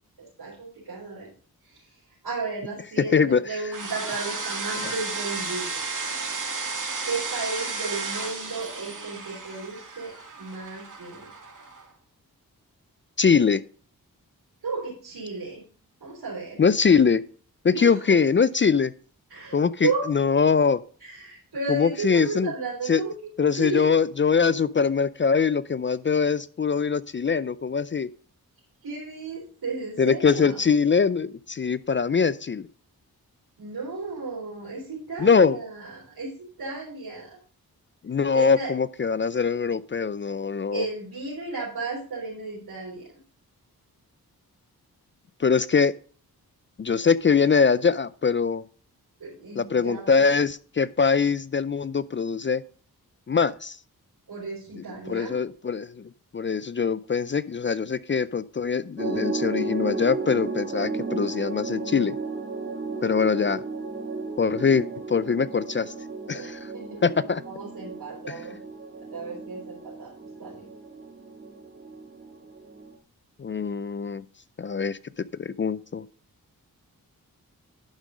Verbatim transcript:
Está complicado, ¿eh? A ver, la siguiente pregunta para los amantes del vino. ¿Qué país del mundo es el que produce más vino? Chile. ¿Cómo que Chile? Vamos a ver. No es Chile. Me equivoqué, no es Chile. ¿Cómo que? No. ¿Pero ¿Cómo que si es un, si, Pero si yo, yo voy al supermercado y lo que más veo es puro vino chileno, ¿cómo así? ¿Qué dices? Tiene que ser chileno. Sí, para mí es Chile. No, es Italia. No. Es Italia. No, Esta... ¿cómo que van a ser europeos? No, no. El vino y la pasta vienen de Italia. Pero es que yo sé que viene de allá, pero la pregunta es, ¿qué país del mundo produce más? Por eso Italia. Por eso, por eso, por eso yo pensé, o sea, yo sé que de pronto se originó allá, pero pensaba que producían más en Chile. Pero bueno, ya, por fin, por fin me corchaste. Vamos a empatar, a ver si desempatamos, vale. Mm, a ver, ¿qué te pregunto?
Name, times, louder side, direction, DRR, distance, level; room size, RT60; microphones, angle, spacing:
voice 1, 0.2-1.3 1.6-5.8 7.0-11.3 14.6-15.6 16.0-16.6 17.7-18.2 19.3-20.1 21.0-23.1 23.5-23.9 28.8-30.6 33.6-36.3 36.6-37.3 38.3-38.7 40.7-43.1 49.2-50.3 54.3-55.3 66.3-67.0 67.4-68.6 69.1-70.6, right 3 dB, 75° right, -6 dB, 4.0 m, -34 dB
sound 1, 3.7-11.8, right 4 dB, 55° right, 2.4 m, -33 dB
voice 2, 13.2-13.6 16.6-17.2 17.6-18.9 19.5-20.8 21.7-22.5 22.9-23.0 23.4-28.1 30.0-32.7 35.2-35.6 38.0-40.8 45.4-45.9 46.8-48.6 49.6-52.6 53.3-53.8 55.1-62.1 63.0-63.6 64.4-65.9 66.3-66.6 67.0-67.4 68.3-68.4 73.4-74.2 74.6-75.0 75.4-76.1, left 5 dB, 30° left, 18 dB, 0.4 m, -22 dB
sound 2, 59.0-73.0, right 3 dB, 35° right, 1.8 m, -34 dB
11.5 x 5.3 x 5.1 m, 0.44 s
cardioid pair, 45°, 37 cm